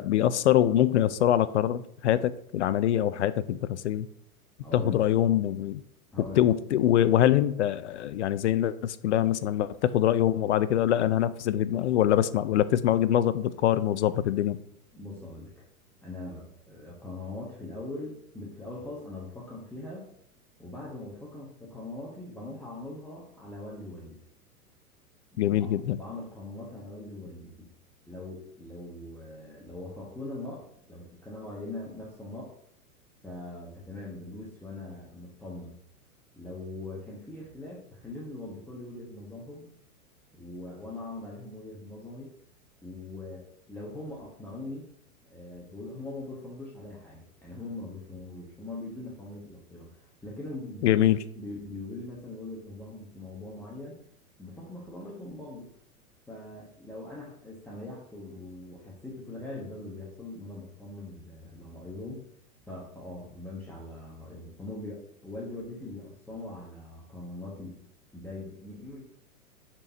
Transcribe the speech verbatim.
بيأثروا وممكن يأثروا على قرار حياتك العملية أو حياتك الدراسية، بتاخد رأيهم و... وبت... وبت... وهل أنت يعني زي الناس كلها مثلا ما بتاخد رأيهم وبعد كده لا أنا هنفذ اللي في دماغي، ولا بسمع ولا بتسمع وجهة نظر بتقارن وتظبط الدنيا؟ بص اقول لك، انا قنوات في الاول في الاول خالص انا بفكر فيها، وبعد ما بفكر في قنواتي بروح اعرضها على والدي ووالدتي. جميل جدا. بعرض قنواتي على والدي ووالدتي، لو لو لو وافقونا الرأي، لو كان رأينا نفس الرأي فتمام بندوس وانا مطمن. لو كان في اختلاف بخليهم يوضحوا لي وجهة نظرهم وانا اعرض عليهم وجهة نظري، ولو هم اقنعوني هم ما بيفرضوش عليا حاجه، يعني هم ما بيفرضوش، هم بيدوني حريه الاختيار، لكنهم جميل بيقولوا لي مثلا وجهه نظرهم في موضوع معين بحكم خبرتهم برضه. فلو انا استريحت وحسيت في الغالب ده اللي بيحصل ان انا مطمن لرايهم فاه بمشي على رايهم. هم والدي ووالدتي بيأثروا على قراراتي دايما،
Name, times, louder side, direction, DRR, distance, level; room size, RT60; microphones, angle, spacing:
voice 1, 0.0-4.1 4.7-5.8 6.2-14.6 25.4-26.0 50.8-51.2, left 11 dB, 50° left, 15 dB, 0.5 m, -24 dB
voice 2, 4.6-5.1 6.1-6.5 14.9-15.7 16.0-20.1 20.6-24.2 25.3-27.7 28.1-32.5 33.2-35.8 36.4-39.7 40.3-42.3 42.8-44.9 45.2-51.0 51.3-54.0 54.4-55.7 56.3-62.3 62.7-67.8 68.1-69.0, left 2 dB, 5° left, -5 dB, 1.3 m, -41 dB
10.5 x 4.4 x 2.9 m, 0.72 s
figure-of-eight pair, 105°, 45 cm